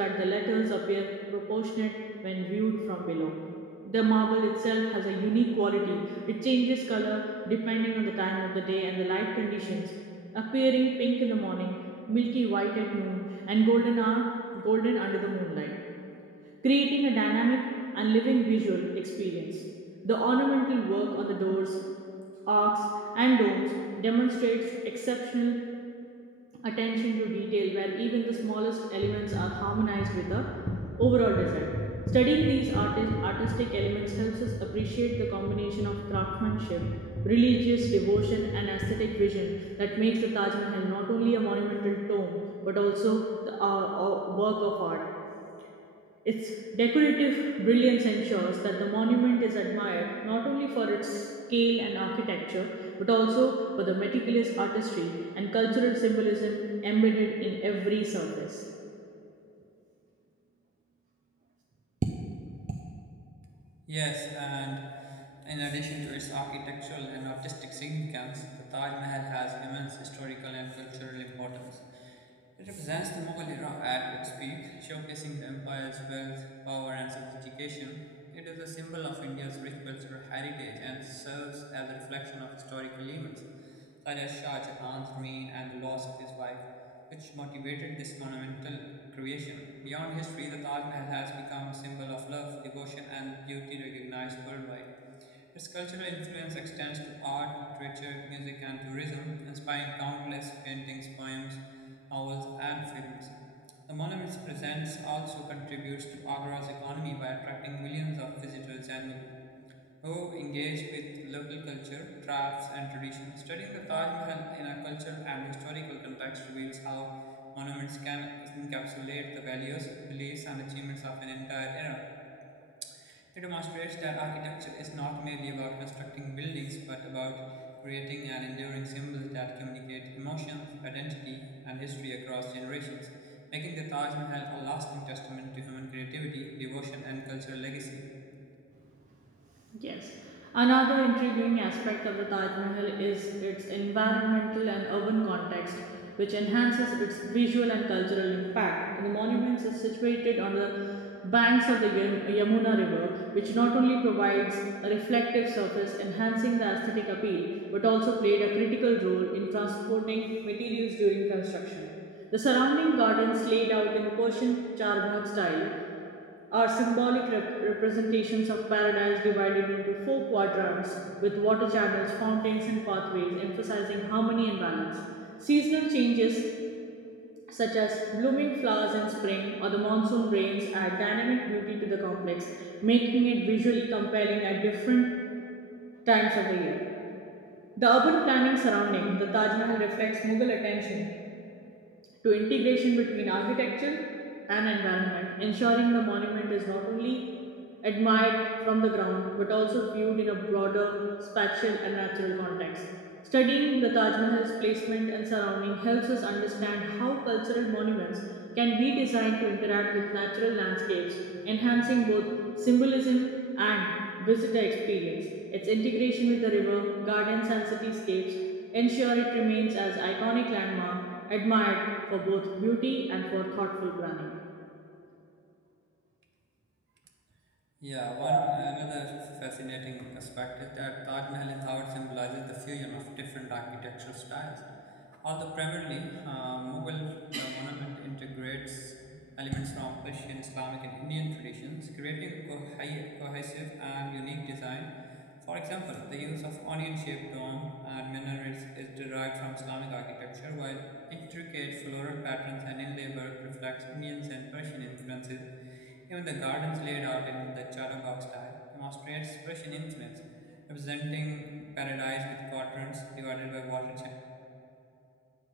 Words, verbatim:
that the letters appear proportionate when viewed from below. The marble itself has a unique quality. It changes color depending on the time of the day and the light conditions, appearing pink in the morning, milky white at noon, and golden hour, golden under the moonlight, creating a dynamic and living visual experience. The ornamental work on the doors, arcs, and domes demonstrates exceptional attention to detail where even the smallest elements are harmonized with the overall design. Studying these artist, artistic elements helps us appreciate the combination of craftsmanship, religious devotion, and aesthetic vision that makes the Taj Mahal not only a monumental tomb but also the uh, uh, work of art. Its decorative brilliance ensures that the monument is admired not only for its scale and architecture but also for the meticulous artistry and cultural symbolism embedded in every surface. Yes, and in addition to its architectural and artistic significance, the Taj Mahal has immense historical and cultural importance. It represents the Mughal era at its peak, showcasing the empire's wealth, power, and sophistication. It is a symbol of India's rich cultural heritage and serves as a reflection of historical events, such as Shah Jahan's reign and the loss of his wife, which motivated this monumental creation. Beyond history, the Taj Mahal has become a symbol of love, devotion, and beauty recognized worldwide. Its cultural influence extends to art, literature, music, and tourism, inspiring countless paintings, poems, novels, and films. The monument's presence also contributes to Agra's economy by attracting millions of visitors annually who engage with local culture, crafts, and traditions. Studying the Taj Mahal in a cultural and historical context reveals how monuments can encapsulate the values, beliefs, and achievements of an entire era. It demonstrates that architecture is not merely about constructing buildings but about creating and enduring symbols that communicate emotions, identity, and history across generations, making the Taj Mahal a lasting testament to human creativity, devotion, and cultural legacy. Yes. Another intriguing aspect of the Taj Mahal is its environmental and urban context, which enhances its visual and cultural impact. The monument is situated on the banks of the Yam- Yamuna River, which not only provides a reflective surface enhancing the aesthetic appeal, but also played a critical role in transporting materials during construction. The surrounding gardens, laid out in the Persian Charbagh style, are symbolic rep- representations of paradise divided into four quadrants with water channels, fountains, and pathways, emphasizing harmony and balance. Seasonal changes such as blooming flowers in spring or the monsoon rains add dynamic beauty to the complex, making it visually compelling at different times of the year. The urban planning surrounding the Taj Mahal reflects Mughal attention to integration between architecture and environment, ensuring the monument is not only admired from the ground but also viewed in a broader spatial and natural context. Studying the Taj Mahal's placement and surrounding helps us understand how cultural monuments can be designed to interact with natural landscapes, enhancing both symbolism and visitor experience. Its integration with the river, gardens, and cityscapes ensure it remains as iconic landmark admired for both beauty and for thoughtful planning. Yeah, one another fascinating aspect is that Taj Mahal is how it symbolizes the fusion of different architectural styles. Although primarily uh, Mughal, the monument integrates elements from Persian, Islamic, and Indian traditions, creating a cohe- cohesive and unique design. For example, the use of onion-shaped dome and minarets is derived from Islamic architecture, while intricate floral patterns and inlay work reflects Indian and Persian influences. Even the gardens laid out in the Charabagh style demonstrates Persian influence, representing paradise with quadrants divided by water channels.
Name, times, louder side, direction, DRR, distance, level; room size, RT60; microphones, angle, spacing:
voice 1, 0.0-2.0 2.2-3.3 3.8-9.9 10.3-11.8 12.1-15.7 16.6-17.7 17.9-19.6 20.0-21.8 22.5-22.9 23.1-25.6 26.6-30.5 31.0-31.8 32.1-36.8 37.2-42.4 42.7-45.0 46.3-58.6 139.8-161.9 162.3-165.7 166.5-170.9 171.2-174.9 175.4-176.4 177.5-185.1 186.1-186.8 187.8-191.1 192.2-194.0 194.5-197.2 197.8-201.0 201.4-202.8 203.3-208.2 208.6-211.2 211.4-212.3 212.6-213.9 214.2-215.2 215.5-218.3 218.7-221.0 221.3-221.8 222.1-224.3 228.2-228.4 237.3-237.5, right 3 dB, 35° right, 2 dB, 0.3 m, -27 dB
sound 1, 29.0-31.4 31.7-33.5 33.8-34.9 35.1-36.2 36.5-36.9 37.2-38.9, equal, 15° left, 0.6 m, -32 dB
voice 2, 63.9-72.3 72.6-78.0 78.3-86.6 87.1-88.8 89.1-94.9 95.2-101.6 102.1-103.3 103.9-109.3 110.0-117.1 117.5-122.0 122.8-138.0 227.8-234.6 235.2-238.9 239.4-245.2 245.5-250.8 251.1-260.1 260.5-264.1, right 2 dB, 55° right, 3 dB, 0.7 m, -38 dB
8.1 x 6.3 x 3.1 m, 2.8 s
head